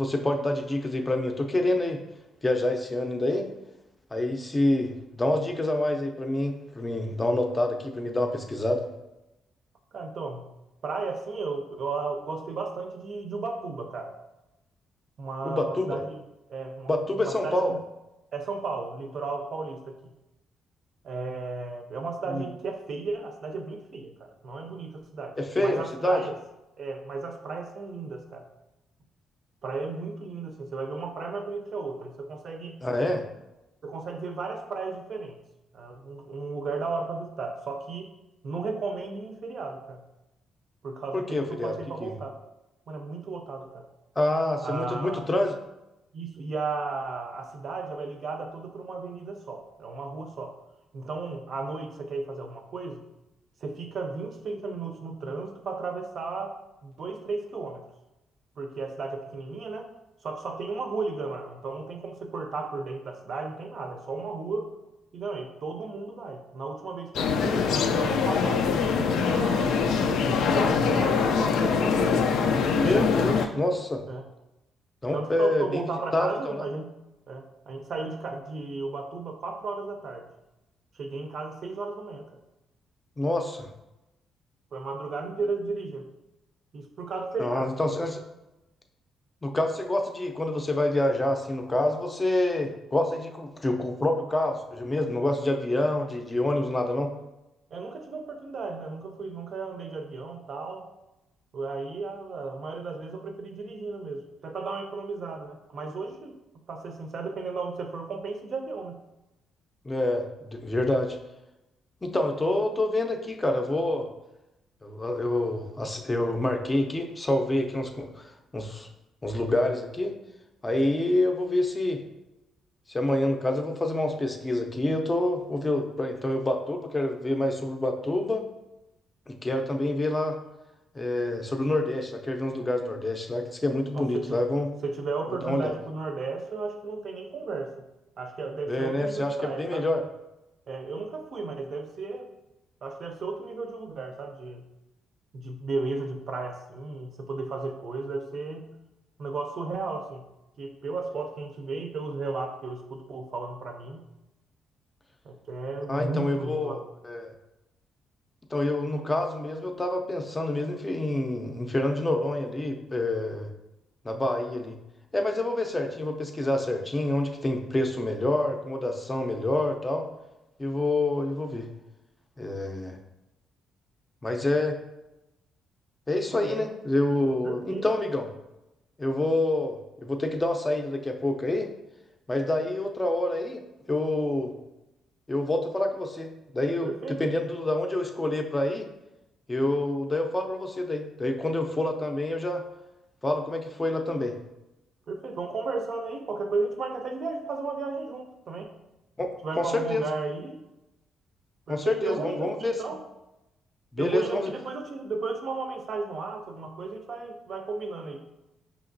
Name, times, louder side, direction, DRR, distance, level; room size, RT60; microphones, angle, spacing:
voice 1, 0.0-2.0 2.4-3.5 4.1-8.8 15.4-16.0 16.9-17.7 22.3-22.5 25.4-26.2 32.8-33.2 41.1-41.7 42.0-42.1 44.2-45.5 72.8-74.0 75.0-76.6 83.2-83.7 87.4-88.2 89.4-97.1 109.8-111.2 112.0-114.1 114.8-118.9 119.2-120.1 120.6-122.0 122.9-128.4 129.3-130.4 130.9-134.7 135.4-135.7 138.7-140.0 155.9-157.3 158.5-163.5 164.0-164.8 165.1-170.1 170.6-171.7 172.4-173.0 174.2-174.8 176.1-178.3 179.0-181.7 182.3-183.6 183.9-184.5 185.3-188.9 189.5-192.6 193.2-194.4 199.2-200.0 201.7-202.7 203.9-204.5, left 1 dB, 20° left, 4 dB, 0.5 m, -27 dB
voice 2, 9.9-10.4 10.8-14.1 15.2-16.2 16.5-17.8 18.3-20.1 21.0-26.4 26.8-28.5 29.6-32.8 33.8-35.4 35.7-38.1 38.4-40.0 40.8-42.4 42.9-43.9 44.6-45.3 46.1-50.6 50.9-53.0 53.6-57.8 58.6-59.9 60.2-64.7 65.1-68.7 69.2-72.3 74.1-74.2 75.1-77.0 77.3-80.3 80.9-82.3 84.7-86.1 86.7-87.7 97.7-100.9 101.5-109.0 132.5-132.7 133.9-134.4 134.8-137.7 138.2-139.9 140.7-142.3 142.8-144.6 145.3-148.8 149.2-150.2 150.6-154.1 155.2-156.8 176.3-176.7 177.4-177.9 186.8-187.3 195.1-198.7 199.4-200.6 201.7-203.0 204.0-208.2, right 3 dB, 55° right, 5 dB, 0.5 m, -34 dB
sound 1, 67.1-73.5, left 5 dB, 80° left, 0.3 m, -23 dB
5.0 x 2.9 x 2.6 m, 0.95 s
cardioid pair, 90°, 0 cm